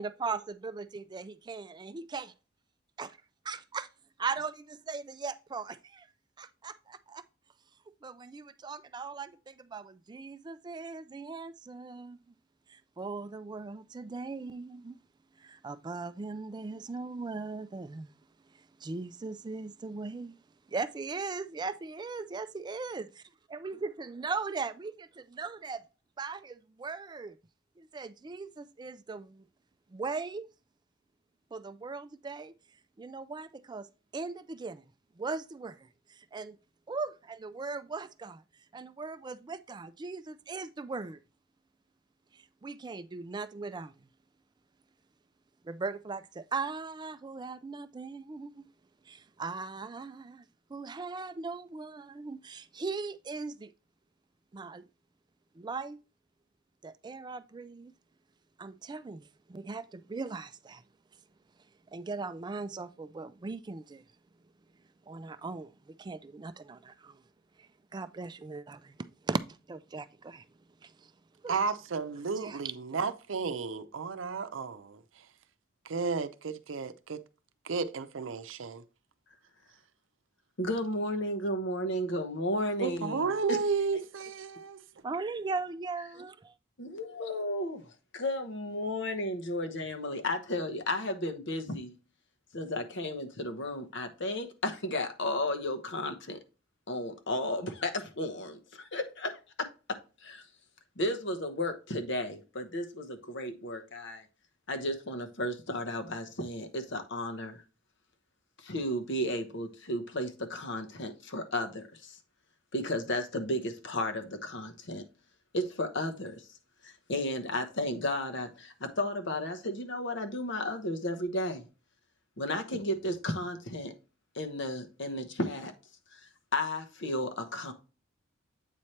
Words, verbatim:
the possibility that he can, and he can't. I don't even say the yet part. But when you were talking, all I could think about was Jesus is the answer for the world today. Above him there's no other. Jesus is the way. Yes, he is. Yes, he is. Yes, he is. And we get to know that. We get to know that by his word. He said Jesus is the way for the world today. You know why? Because in the beginning was the word. And ooh, and the word was God. And the word was with God. Jesus is the word. We can't do nothing without him. Roberta Flack said, I who have nothing, I who have no one, he is the my life, the air I breathe. I'm telling you, we have to realize that and get our minds off of what we can do on our own. We can't do nothing on our own. God bless you, Miss Darling. Yo, Jackie, go ahead. Absolutely nothing on our own. Good, good, good, good, good information. Good morning, good morning, good Good morning. morning, sis. Morning, yo-yo. Ooh, good morning, Georgia Emily. I tell you, I have been busy since I came into the room. I think I got all your content on all platforms. This was a work today, but this was a great work. I I just want to first start out by saying it's an honor to be able to place the content for others, because that's the biggest part of the content. It's for others. And I thank God. I, I thought about it. I said, you know what? I do my others every day. When I can get this content in the in the chats, I feel accomplished.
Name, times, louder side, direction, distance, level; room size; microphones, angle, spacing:
voice 1, 0.0-2.3 3.0-3.1 3.5-3.8 4.2-6.1 6.4-7.2 8.0-12.2 12.7-14.9 15.4-18.1 18.5-20.4 20.7-23.1 23.5-24.9 25.4-25.8 26.2-27.4 27.8-29.5 29.9-30.5 31.5-32.5 33.0-33.9 34.1-34.8 35.2-36.6 36.9-38.4 38.7-41.2 42.3-44.1 45.6-48.6 49.1-50.4 50.7-53.7 54.5-54.9 55.5-56.0 56.8-57.9 58.6-60.8 61.9-64.0 65.1-67.2 67.6-70.5 70.8-71.1 71.4-71.6 72.4-72.6 85.0-86.6, right 4 dB, 20° right, 0.3 m, -39 dB
voice 2, 71.5-75.0 75.8-77.2 77.6-78.8 82.8-84.8, right 5 dB, 80° right, 0.6 m, -33 dB
voice 3, 80.6-83.6 86.8-87.9 88.1-91.9 92.5-96.4 96.9-99.7 100.2-100.4 101.0-104.2 104.7-107.6 108.6-112.2 112.7-115.0 115.5-116.5 116.8-121.7 122.4-123.9 124.3-125.7 126.1-126.2 126.5-127.7, left 1 dB, 65° left, 1.0 m, -33 dB
8.3 x 4.3 x 3.2 m
head